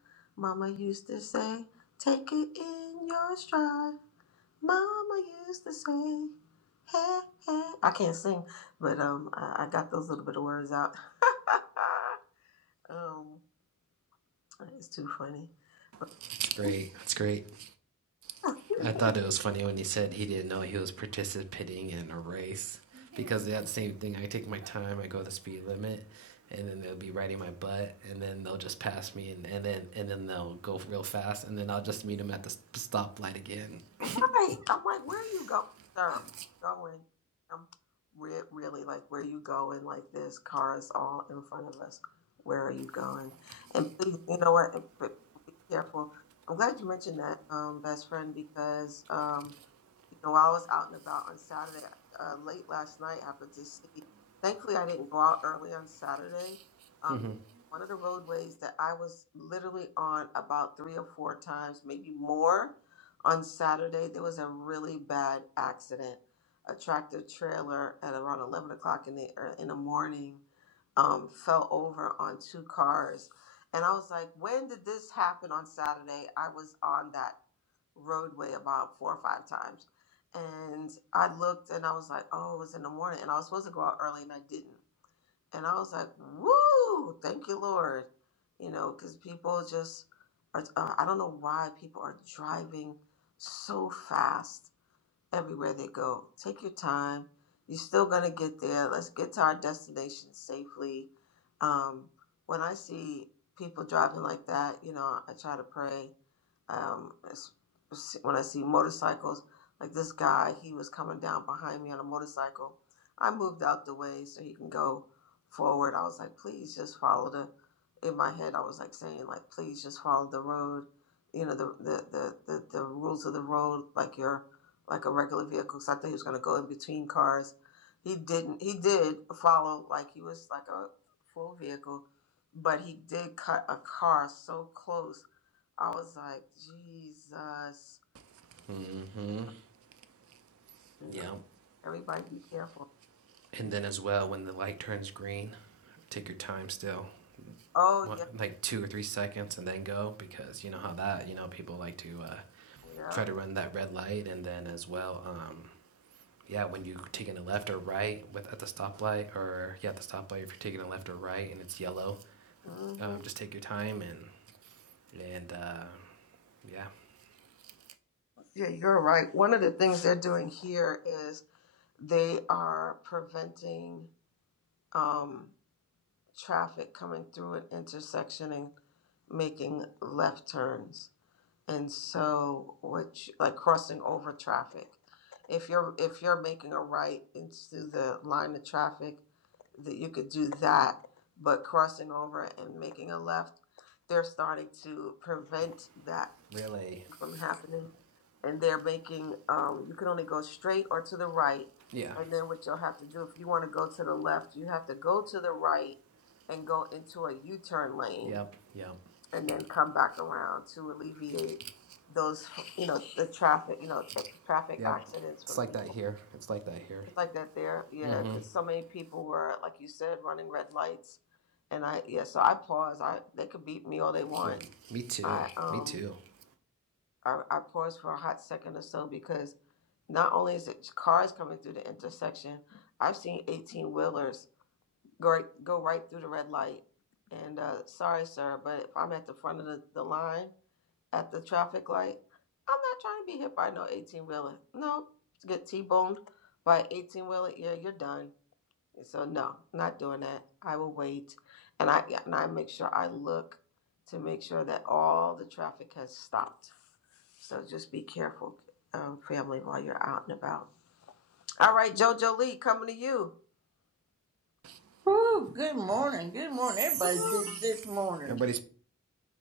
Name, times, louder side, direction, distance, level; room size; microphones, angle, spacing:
voice 1, 0.4-1.6 2.0-3.9 4.6-6.3 6.9-12.2 12.9-13.4 14.6-15.5 16.6-16.7 18.4-19.1 34.0-35.6 36.0-36.3 36.6-37.0 37.5-37.7 38.2-42.0 42.5-45.1 45.7-46.1 46.5-49.5 50.2-53.8 54.4-56.6 57.0-57.2 57.7-62.7 63.2-66.2 66.6-70.4 71.0-77.3 78.0-79.8 80.3-84.8 85.5-88.0 88.6-90.0 90.5-92.9 93.4-94.6 95.3-97.2 97.7-101.1 101.6-102.1 102.5-103.2 103.6-106.1 106.7-107.5 107.9-109.4 109.8-112.7 113.2-115.0 115.5-117.5 118.0-120.8 121.3-124.4 124.9-127.5 128.0-130.9 131.4-132.0 132.5-135.2 135.8-137.7 141.0-141.2 141.8-142.8 147.7-148.2 152.8-153.2 162.6-163.2 168.6-171.4 172.0-174.1 174.9-175.5 176.4-178.7 179.3-181.1 181.7-184.9 185.5-189.1 189.8-190.9 191.4-193.5 194.1-196.3 197.2-197.9 198.4-201.7 202.2-205.9 206.5-208.4 209.3-211.6 212.1-215.6 217.2-221.0 221.7-224.6 225.2-226.0 227.2-229.5 230.1-234.4 235.2-236.8 237.3-240.5 241.1-242.2 242.7-245.0 245.4-246.2 246.7-248.3 249.0-251.2 251.5-253.4 254.1-256.5 257.4-258.5 258.9-260.6 261.6-263.3 267.0-267.6, left 8 dB, 85° left, 0.3 m, -32 dB
voice 2, 15.9-17.4 18.8-34.2 35.2-35.5 36.1-36.5 43.5-43.7 50.0-50.3 51.6-52.7 53.4-54.4 56.4-58.1 138.1-141.4 142.7-142.8 143.3-147.7 148.0-167.9 196.5-197.5 201.9-202.3 206.3-206.5 208.2-209.4 211.1-212.2 214.8-215.0 215.4-217.2 217.9-218.4 224.3-226.4 264.6-265.1 267.1-267.8 268.3-268.6, right 6 dB, 80° right, 0.5 m, -37 dB
voice 3, 265.1-268.4, right 2 dB, 15° right, 0.4 m, -30 dB
4.1 x 2.7 x 4.6 m
head